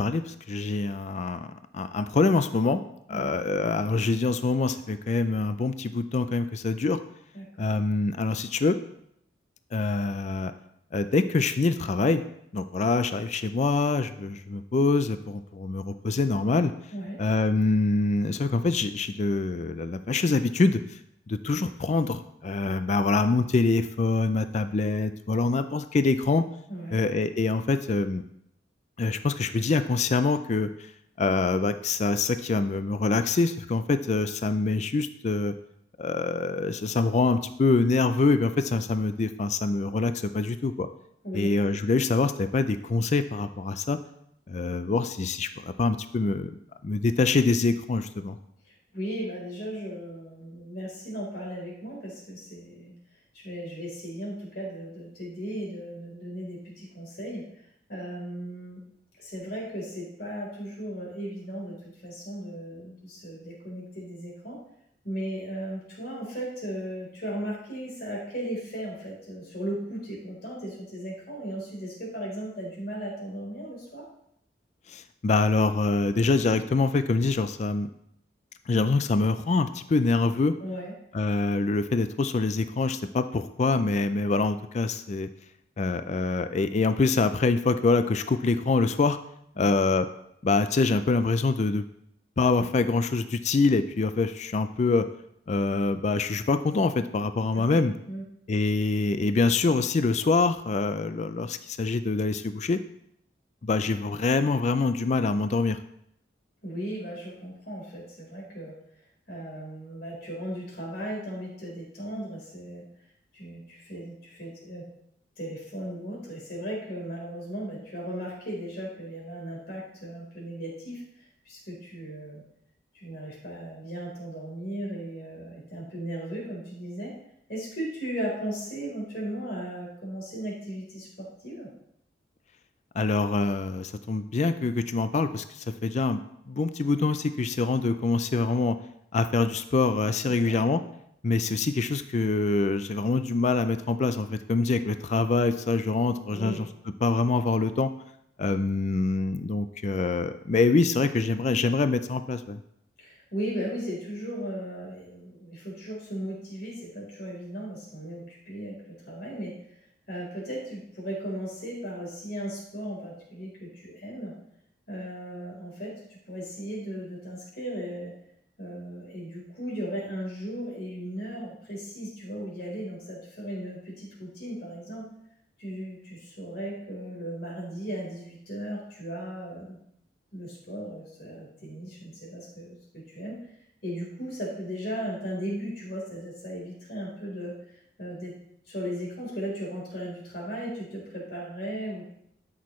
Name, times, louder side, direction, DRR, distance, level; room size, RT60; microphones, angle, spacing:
voice 1, 0.0-2.8 3.1-7.0 7.6-8.8 9.7-10.5 10.9-12.2 12.5-16.7 17.2-21.0 21.3-26.4 26.9-28.2 29.0-30.9 31.2-35.5 36.0-40.9 41.3-44.0 44.5-48.4 74.9-77.9 78.7-80.5 81.1-85.3 85.8-89.2 89.6-90.1 90.4-91.8 92.4-95.1 95.5-97.9 98.5-102.8 103.6-105.8 133.0-136.2 136.5-138.7 139.1-140.8 141.2-146.7 147.0-147.9 148.4-152.6, left 3 dB, 40° left, 11 dB, 0.4 m, -25 dB
voice 2, 7.3-7.7 16.9-17.2 26.7-27.0 41.2-41.5 48.9-52.9 53.3-57.6 57.9-58.8 59.2-64.6 65.0-74.0 80.6-80.9 89.5-89.7 97.5-97.8 98.1-98.2 106.6-108.7 109.3-112.8 113.3-114.8 115.4-121.0 121.5-122.4 122.9-127.1 127.5-131.7 140.3-140.6 146.3-146.6 153.0-158.8 159.1-159.5 160.1-164.3 164.9-168.1 168.6-175.1 175.6-179.8 180.3-183.4 183.8-187.5 188.0-188.3 188.7-192.1, equal, 55° left, -3 dB, 3.8 m, -36 dB
12.5 x 6.2 x 3.1 m, 0.73 s
head